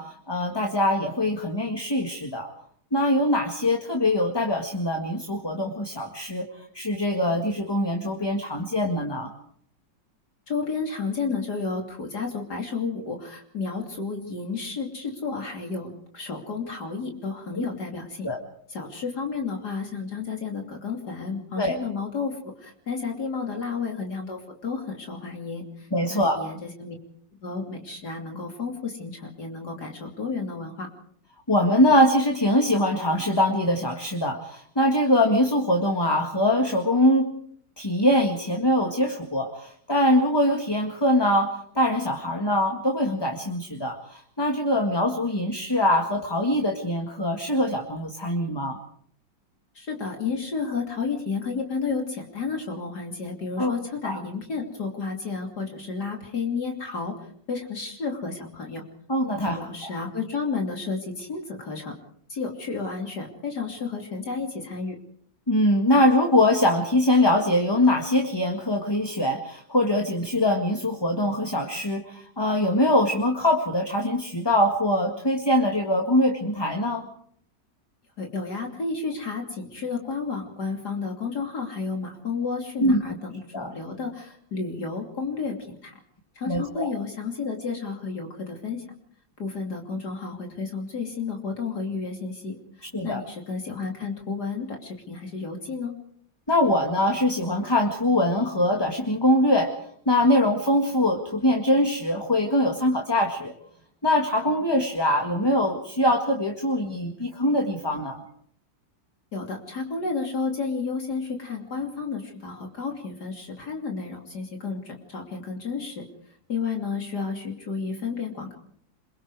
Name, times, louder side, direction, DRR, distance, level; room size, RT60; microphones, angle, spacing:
voice 1, 0.0-2.5 2.9-9.3 17.6-17.7 18.2-18.4 21.6-21.8 25.9-26.4 31.5-37.3 37.8-41.5 41.8-48.8 53.6-53.7 54.0-54.2 59.1-59.9 65.5-77.1 82.8-83.0 83.5-83.7 86.5-86.9 92.9-93.2 96.5-99.7 100.1-103.5 104.0-108.2, left 1 dB, 15° left, 3 dB, 1.8 m, -23 dB
voice 2, 10.5-18.3 18.7-27.0 27.4-30.9 49.8-58.8 59.4-61.9 62.3-65.0 78.2-86.0 86.4-88.8 89.4-95.9 109.3-116.1 116.5-118.6, left 4 dB, 60° left, 2 dB, 3.4 m, -32 dB
26.5 x 23.0 x 4.8 m, 0.63 s
omnidirectional pair, 2.0 m